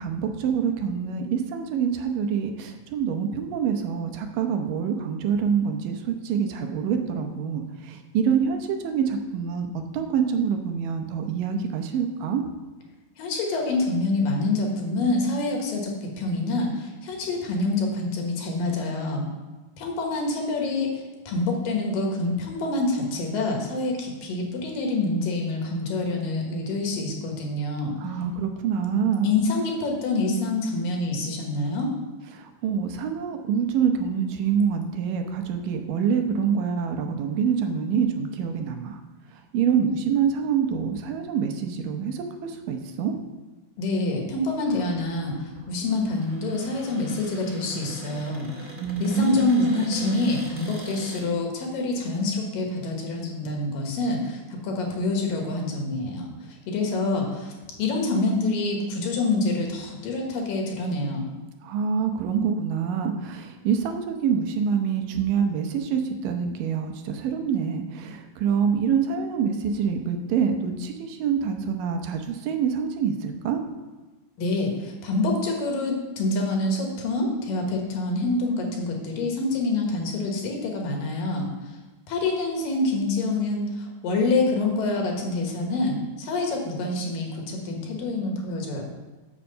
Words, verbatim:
반복적으로 겪는 일상적인 차별이 좀 너무 평범해서 작가가 뭘 강조하려는 건지 솔직히 잘 모르겠더라고. 이런 현실적인 작품은 어떤 관점으로 보면 더 이해하기가 쉬울까? 현실적인 장면이 많은 작품은 사회 역사적 비평이나 현실 반영적 관점이 잘 맞아요. 평범한 차별이 반복되는 그 평범한 자체가 사회 깊이 뿌리내린 문제임을 강조하려는 의도일 수 있거든요. 아, 그렇구나. 인상 깊었던 일상 장면이 있으셨나요? 어, 산후 우울증을 겪는 주인공한테 가족이 원래 그런 거야 라고 넘기는 장면이 좀 기억에 남아. 이런 무심한 상황도 사회적 메시지로 해석할 수가 있어? 네, 평범한 대화나 무심한 반응도 사회적 메시지가 될 수 있어요. 일상적 음. 무관심이 반복될수록 차별이 자연스럽게 받아들여진다는 것은 작가가 보여주려고 한 점이에요. 이래서 이런 장면들이 구조적 문제를 더 뚜렷하게 드러내요. 아, 그런 거구나. 일상적인 무심함이 중요한 메시지일 수 있다는 게 어, 진짜 새롭네. 그럼 이런 사회적 메시지를 읽을 때 놓치기 쉬운 단서나 자주 쓰이는 상징이 있을까? 네, 반복적으로 등장하는 소품, 대화 패턴, 행동 같은 것들이 상징이나 단서를 쓰일 때가 많아요. 팔이 년생 김지영은 원래 그런 거야 같은 대사는 사회적 무관심이 고착된 태도임을 보여줘요.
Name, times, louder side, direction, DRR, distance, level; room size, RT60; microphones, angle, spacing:
voice 1, 0.0-12.4 28.0-29.3 32.3-39.0 39.5-43.2 48.8-49.5 61.6-73.6, right 7 dB, 80° right, 5 dB, 2.4 m, -26 dB
voice 2, 13.2-19.2 19.8-28.0 29.2-31.9 43.8-45.3 45.7-48.5 49.0-56.3 56.7-57.5 57.8-61.3 74.4-81.5 82.1-88.8, left 2 dB, 80° left, 1 dB, 3.2 m, -26 dB
Cupboard open or close, 44.6-51.3, right 1 dB, 10° right, 0.8 m, -42 dB
7.4 x 7.1 x 5.5 m, 1.2 s
omnidirectional pair, 4.0 m